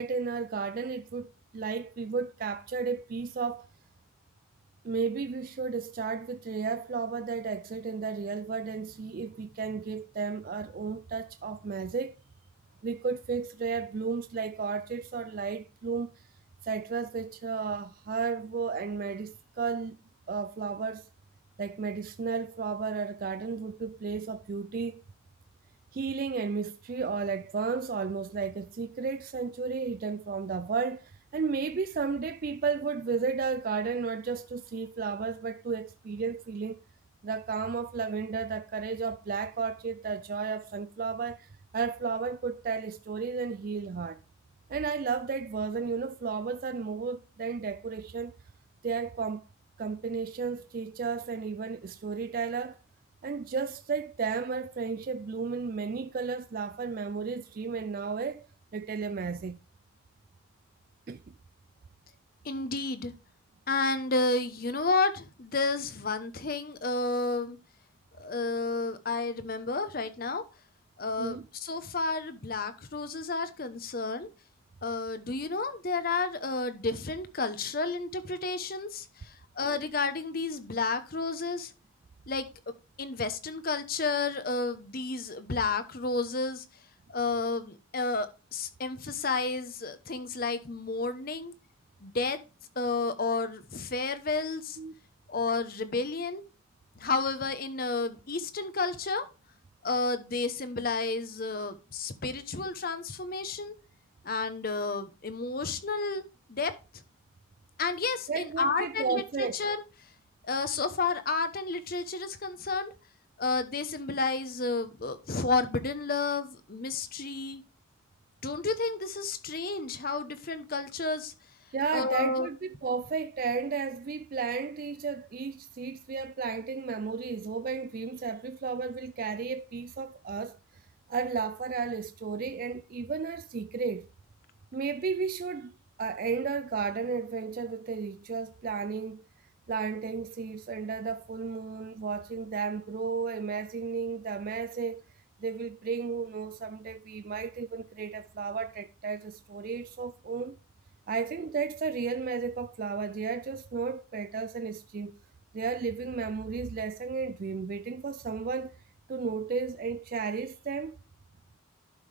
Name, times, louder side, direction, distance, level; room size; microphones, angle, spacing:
voice 1, 0.0-3.7 4.8-12.1 12.8-16.3 16.6-20.0 20.3-21.1 21.6-25.0 25.9-36.8 37.2-44.2 44.7-48.4 48.8-49.4 49.8-52.8 53.2-58.5 58.7-59.6 61.1-61.3 71.2-71.5 94.8-94.9 108.3-109.6 121.7-130.6 131.1-134.1 134.7-139.3 139.7-145.0 145.4-150.6 151.1-155.1 155.5-158.8 159.1-161.0, right 5 dB, 45° right, 0.3 m, -33 dB
voice 2, 62.4-63.1 63.7-67.6 68.2-70.4 71.0-74.3 74.8-81.7 82.3-82.5 83.0-86.6 87.1-88.3 88.5-91.5 92.0-92.4 92.8-94.8 95.3-96.4 97.0-99.2 99.8-103.7 104.2-106.2 106.5-106.7 107.8-109.8 110.4-112.9 113.4-117.6 118.4-121.3 121.9-122.5, left 3 dB, 45° left, 0.9 m, -31 dB
11.5 x 5.6 x 3.3 m
head